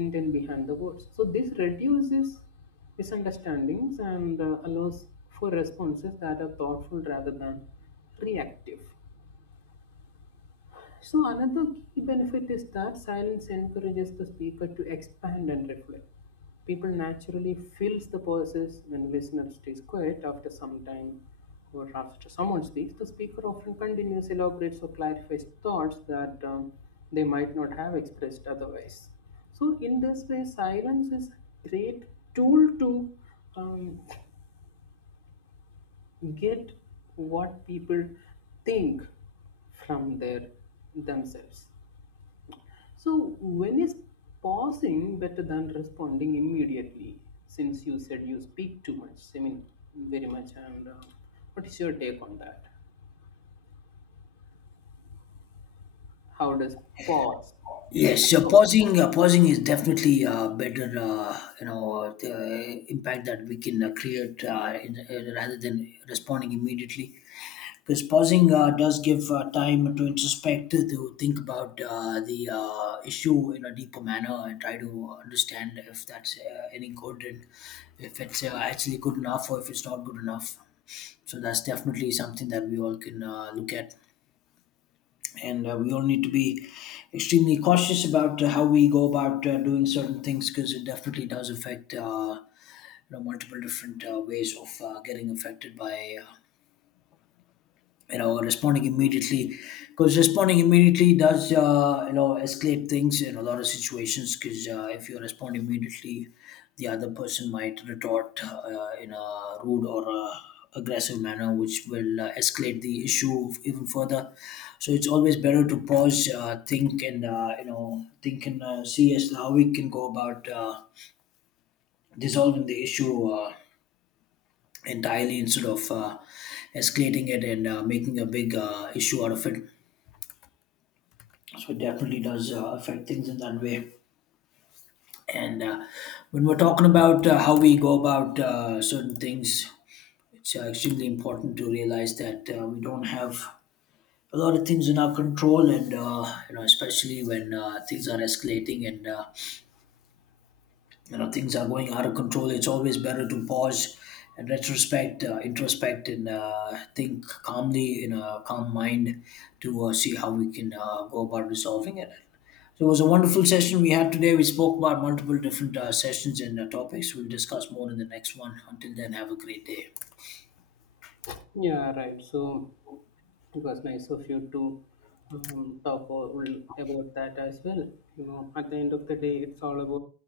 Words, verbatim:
intent behind the words. So this reduces misunderstandings and uh, allows for responses that are thoughtful rather than reactive. So another key benefit is that silence encourages the speaker to expand and reflect. People naturally fills the pauses when listener stays quiet after some time or after someone speaks. The speaker often continues, elaborates, or clarifies thoughts that um, they might not have expressed otherwise. So in this way, silence is a great tool to um, get what people think from their themselves. So when is pausing better than responding immediately? Since you said you speak too much, I mean very much, and uh, what is your take on that? How does pause? Yes, so pausing, uh, pausing is definitely uh, better. Uh, you know, uh, the impact that we can uh, create uh, in, uh, rather than responding immediately. Because pausing uh, does give uh, time to introspect, to think about uh, the uh, issue in a deeper manner and try to understand if that's uh, any good and if it's uh, actually good enough or if it's not good enough. So that's definitely something that we all can uh, look at, and uh, we all need to be extremely cautious about uh, how we go about uh, doing certain things because it definitely does affect uh, you know multiple different uh, ways of uh, getting affected by uh, you know responding immediately, because responding immediately does uh, you know escalate things in a lot of situations, because uh, if you respond immediately the other person might retort uh, in a rude or uh aggressive manner, which will uh, escalate the issue even further. So it's always better to pause, uh, think and uh, you know think and uh, see as to how we can go about uh, dissolving the issue uh, entirely instead of uh, escalating it and uh, making a big uh, issue out of it. So it definitely does uh, affect things in that way. And uh, when we're talking about uh, how we go about uh, certain things, it's uh, extremely important to realize that uh, we don't have a lot of things in our control, and uh, you know, especially when uh, things are escalating and uh, you know things are going out of control. It's always better to pause and retrospect, uh, introspect, and uh, think calmly in a calm mind to uh, see how we can uh, go about resolving it. So it was a wonderful session we had today. We spoke about multiple different uh, sessions and uh, topics. We'll discuss more in the next one. Until then, have a great day. Yeah, right. So it was nice of you to um, talk o- about that as well. You know, at the end of the day, it's all about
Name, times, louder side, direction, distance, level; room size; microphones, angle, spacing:
voice 1, 0.0-2.4 3.0-5.0 5.3-7.6 8.2-8.8 10.7-16.0 16.7-21.2 21.7-26.7 27.1-29.1 29.6-31.4 31.6-32.0 32.3-33.0 33.5-34.2 36.2-36.7 37.2-38.1 38.7-39.1 39.8-40.5 40.9-41.6 42.5-42.6 43.0-44.0 44.4-47.2 47.6-49.6 49.9-51.1 51.6-52.5 56.3-56.8 57.1-57.4 58.4-58.5 171.3-172.7 173.5-174.8 175.3-177.9 178.2-180.0, left 5 dB, 70° left, 1.0 m, -30 dB
voice 2, 57.7-80.5 80.9-83.9 85.3-96.4 98.1-121.1 122.1-123.6 124.8-129.7 131.5-134.0 135.3-140.1 140.4-143.6 144.3-149.6 151.1-162.2 162.8-169.9 170.2-170.4 171.0-171.1 172.9-173.0 175.4-175.5 176.7-176.8, left 11 dB, 45° left, 0.4 m, -26 dB
13.0 x 8.8 x 2.3 m
figure-of-eight pair, 80°, 0 cm